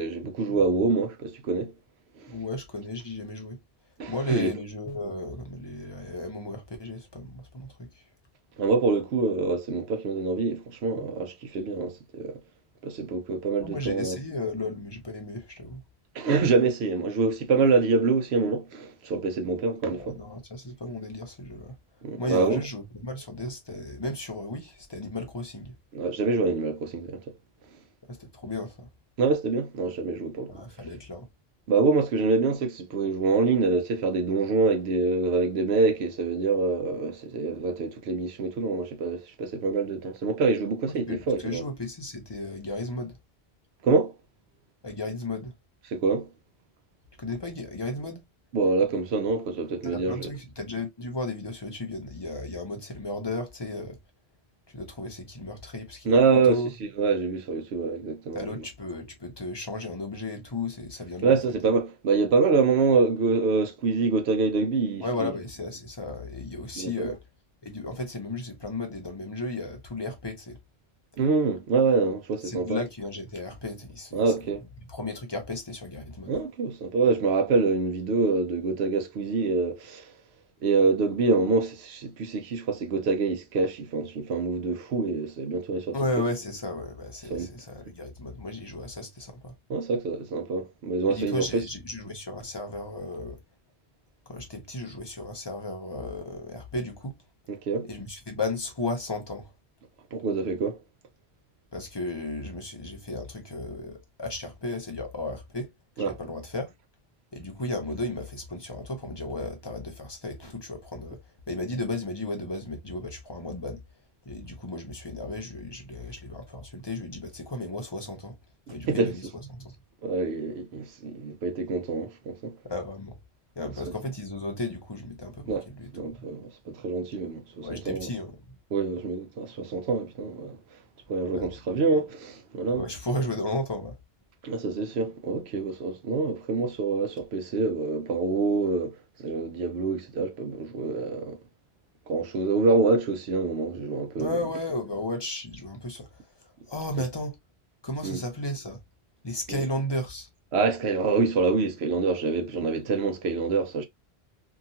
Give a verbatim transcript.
J'ai beaucoup joué à WoW, moi, je sais pas si tu connais. Ouais, je connais, j'y ai jamais joué. Moi, les, Et les jeux euh, comme les MMORPG, c'est pas, c'est pas mon truc. ah, moi, pour le coup, euh, ouais, c'est mon père qui m'a donné envie, et franchement, euh, ah, je kiffais bien, hein, c'était, euh, je passais beaucoup, pas mal de Moi, j'ai temps. essayé euh, LoL, mais j'ai pas aimé, je t'avoue. euh, Jamais essayé, moi, je jouais aussi pas mal à Diablo aussi à un moment, sur le P C de mon père, encore une Ah fois. non, tiens, c'est pas mon délire ces jeux-là. Mm. Moi, il y a Ah un jeu que bon? je jouais pas mal sur D S, c'était- même sur euh, oui, c'était Animal Crossing. Ouais, j'ai jamais joué à Animal Crossing d'ailleurs, tiens. Ah, c'était trop bien ça. Ah ouais, c'était bien? Non, j'ai jamais joué pour le coup. Ah, fallait être là. Bah ouais, moi ce que j'aimais bien c'est que tu pouvais jouer en ligne, euh, tu sais, faire des donjons avec des, euh, avec des mecs, et ça veut dire, euh, c'était, ouais, t'avais toutes les missions et tout, non, moi j'ai pas, j'ai passé pas mal de temps. C'est mon père, il jouait beaucoup à ça, il était Le fort, truc il que j'ai joué au P C, c'était euh, Garry's Mod. Comment? À Garry's Mod. C'est quoi? Tu connais pas Ga- Garry's Mod? Bon, là comme ça, non, après ça va peut-être me T'as dire, plein de je... trucs, t'as déjà dû voir des vidéos sur YouTube, il y, en a, il y a- il y a un mode c'est le murder, tu sais, euh, tu dois trouver c'est qui le meurtrier parce qu'il a un Ah ouais, si, couteau. si, ouais, j'ai vu sur YouTube, ouais, exactement. T'as l'autre, tu peux, tu peux te changer un objet et tout, c'est, ça vient de là Ouais, en ça c'est fait. pas mal. Bah, il y a pas mal à un moment, euh, Go- euh, Squeezie, Gotaga et Dogby, ils Ouais, voilà, font. bah, c'est c'est ça. Et il y a Il y en a aussi. pas euh, mal. et du- en fait, c'est le même jeu, c'est plein de modes. Et dans le même jeu, il y a tous les R P, tu sais. Hum, ouais, ouais, non, je vois, c'est C'est de sympa. là qu'il y a un G T A R P. tu sais, ils se- Ah, c'est- ok. Les premiers trucs R P, c'était sur Garry's Ah, Mod. ok, sympa. Ouais, je me rappelle une vidéo euh, de Gotaga Squeezie euh, et euh, Dogby, à un moment, c'est- je sais plus c'est qui, je crois que c'est Gotaga, il se cache, il fait un, il fait un move de fou et ça va bien tourner sur Ouais, TikTok. ouais, c'est ça, ouais, bah, Sur c'est une- c'est ça, le Garry's Mod. Moi, j'ai joué à ça, c'était sympa. Ouais, c'est vrai que ça va être sympa. Bah, ils ont, Et ils dis-toi, ont j'ai fait. j'ai- j'ai joué sur un serveur. euh, Quand j'étais petit, je jouais sur un serveur euh, R P, du coup. Ok. Et je me suis fait ban soixante ans. Pourquoi t'as fait quoi? Parce que je me suis, j'ai fait un truc euh, H R P, c'est-à-dire hors R P, que j'avais Ah, pas le droit de faire. Et du coup, il y a un modo, il m'a fait spawn sur un toit pour me dire, ouais, t'arrêtes de faire ça et tout, tu vas prendre. euh, Bah, il m'a dit de base, il m'a dit, ouais, de base, il m'a dit, ouais, bah, tu prends un mois de ban. Et du coup, moi, je me suis énervé, je, je l'ai je l'ai un peu insulté, je lui ai dit, bah, tu sais quoi, mais moi, soixante ans. Et du coup, il m'a dit soixante ans. ouais, il, il- il a pas été content, hein, je pense, hein. Ah, vraiment. Et, euh, Ouais, parce c'est qu'en fait, ils zozotaient, du coup, je m'étais un peu ouais, moqué de lui et c'est tout. un peu- c'est pas très gentil, mais bon, Ouais, soixante j'étais ans. petit, hein. Ouais, ouais, je me doute, à soixante ans, putain, ouais. Tu pourrais jouer quand Ouais. tu seras vieux, hein. Voilà. Ouais, je pourrais jouer dans longtemps, là. Ah, ça c'est sûr. Ok, bah, ça, non, après moi sur, ouais, sur P C, euh, par WoW, euh, euh, Diablo, et cetera, j'ai pas joué à grand chose. Overwatch aussi, à un moment, j'ai joué un peu, mais Ouais, vite ouais, fait. Overwatch, j'ai joué un peu sur. Oh, mais attends, comment ça Hmm. s'appelait ça? Les Hmm. Skylanders. Ah, Sky... ah oui, sur la Wii, Skylander, j'avais, j'en avais tellement de Skylander, ça.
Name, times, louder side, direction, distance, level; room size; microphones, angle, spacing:
voice 1, 0.0-1.7 2.2-2.4 4.0-4.5 8.6-12.4 12.8-14.2 16.1-20.2 22.0-22.6 25.9-27.2 29.2-30.6 31.7-41.6 43.8-44.1 45.9-46.3 48.5-50.2 56.0-58.6 61.2-65.3 66.8-67.1 71.2-72.8 74.1-74.6 76.3-80.1 80.6-86.0 87.3-87.5 89.7-91.6 97.5-97.9 100.1-100.8 106.0-106.2 118.9-119.2 120.0-122.6 125.5-125.6 125.9-128.1 128.7-130.6 131.1-132.9 134.4-141.4 142.1-144.4 148.0-148.2 149.5-149.6 150.5-153.8, right 4 dB, 80° right, 0.9 m, -26 dB
voice 2, 2.3-3.6 4.1-7.9 13.6-15.8 20.0-21.8 22.2-25.7 28.1-28.9 30.5-31.3 40.8-43.2 44.8-45.5 47.2-48.2 49.8-54.0 54.7-56.2 56.5-56.7 58.3-61.4 65.0-67.2 67.6-70.6 72.4-74.2 74.9-76.4 85.9-89.5 91.1-93.4 94.3-97.2 97.8-99.5 101.7-106.7 107.3-111.2 111.5-113.8 114.3-118.4 118.7-119.2 119.5-119.8 122.6-123.1 123.6-125.9 127.6-128.4 131.3-131.5 132.7-134.0 144.2-146.1 146.7-147.4 147.8-148.8 149.2-150.3, left 2 dB, 30° left, 0.6 m, -34 dB
2.8 x 2.3 x 2.7 m
omnidirectional pair, 1.1 m